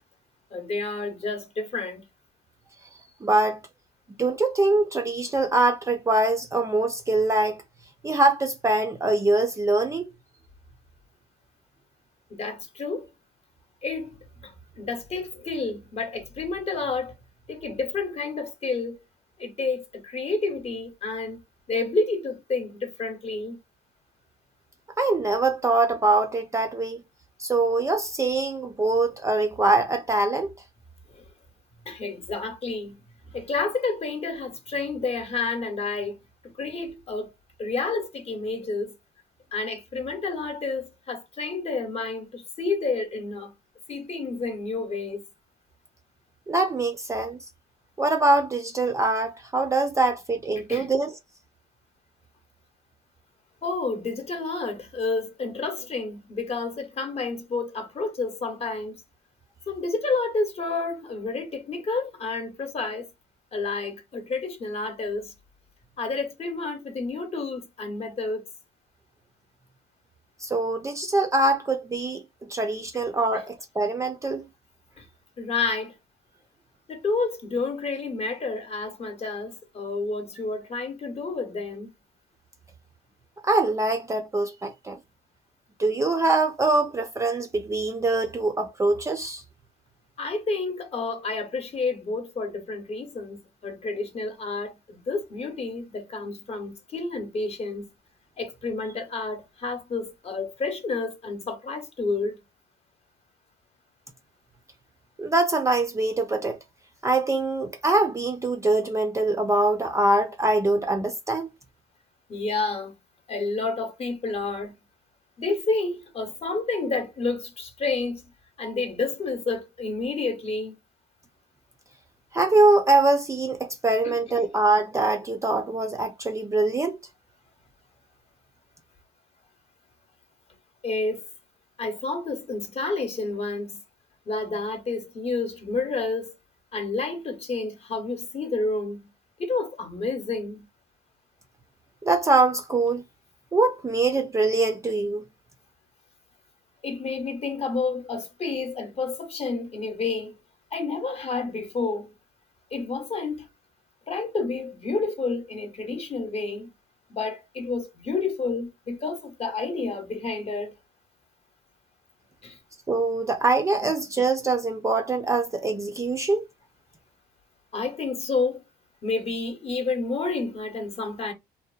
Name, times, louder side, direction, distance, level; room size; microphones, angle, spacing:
voice 1, 0.5-2.1 12.3-13.1 13.8-17.1 17.5-19.0 19.4-21.4 21.7-23.6 31.1-31.2 31.9-33.0 33.3-36.2 36.4-37.3 37.6-38.9 39.5-43.5 43.9-45.2 50.6-50.9 53.6-59.0 59.7-63.1 63.5-65.3 66.0-68.5 75.0-75.1 75.4-75.9 76.9-81.9 90.2-97.8 98.4-102.4 112.3-112.9 113.3-114.7 115.4-118.2 118.6-120.7 124.0-124.1 130.8-131.2 131.8-133.8 134.3-136.3 136.7-139.1 139.4-140.7 146.8-150.4 150.7-152.1 152.7-153.5 154.1-156.7 157.1-160.7 162.4-162.6 163.8-163.9 167.7-168.6 169.0-171.3, left 3 dB, 35° left, 0.8 m, -30 dB
voice 2, 3.2-3.6 4.2-7.6 8.0-10.1 25.0-27.0 27.4-30.5 46.5-47.4 48.0-51.2 70.4-74.4 83.4-85.0 85.8-89.4 105.2-106.6 107.0-111.5 122.3-127.0 142.0-143.0 143.5-145.2 162.9-166.5, right 2 dB, 20° right, 0.4 m, -23 dB
2.7 x 2.1 x 2.3 m
cardioid pair, 110°, 17 cm